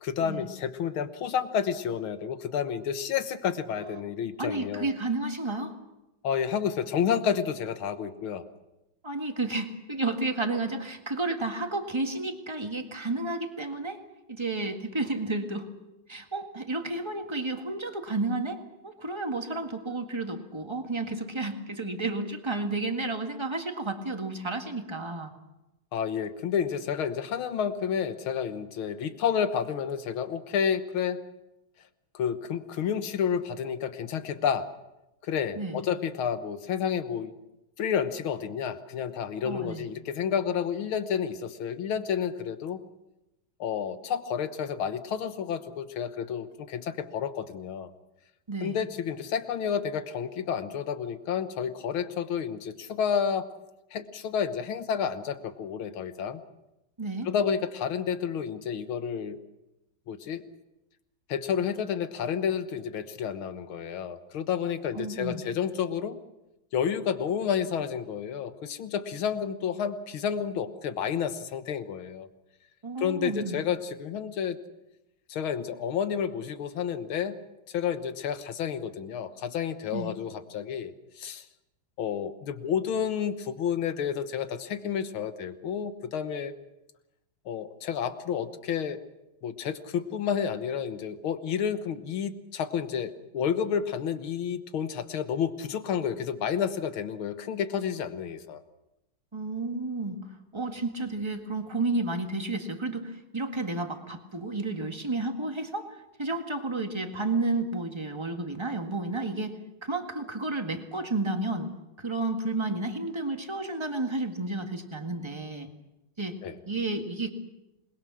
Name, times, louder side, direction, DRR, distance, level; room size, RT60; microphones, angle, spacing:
voice 1, 0.0-4.9 6.2-8.4 25.9-31.2 32.1-34.7 35.2-37.3 37.8-42.8 43.6-47.9 48.6-53.5 53.9-56.4 57.3-59.4 60.1-60.4 61.3-66.2 66.7-72.3 73.0-74.6 75.3-77.4 77.7-81.5 82.0-86.5 87.5-89.0 89.4-98.6 116.4-116.6, left 7 dB, 90° left, 10 dB, 2.0 m, -30 dB
voice 2, 4.4-5.8 9.0-14.0 14.3-15.7 16.1-25.3 35.5-35.8 39.4-39.9 48.5-48.8 57.0-57.3 64.9-65.5 72.8-73.6 79.9-80.1 99.3-100.2 100.5-105.9 106.2-109.5 109.8-111.7 112.0-115.7 116.2-116.4 116.7-117.3, right 2 dB, 15° right, 5 dB, 1.7 m, -31 dB
26.5 x 21.0 x 6.3 m, 0.94 s
omnidirectional pair, 2.2 m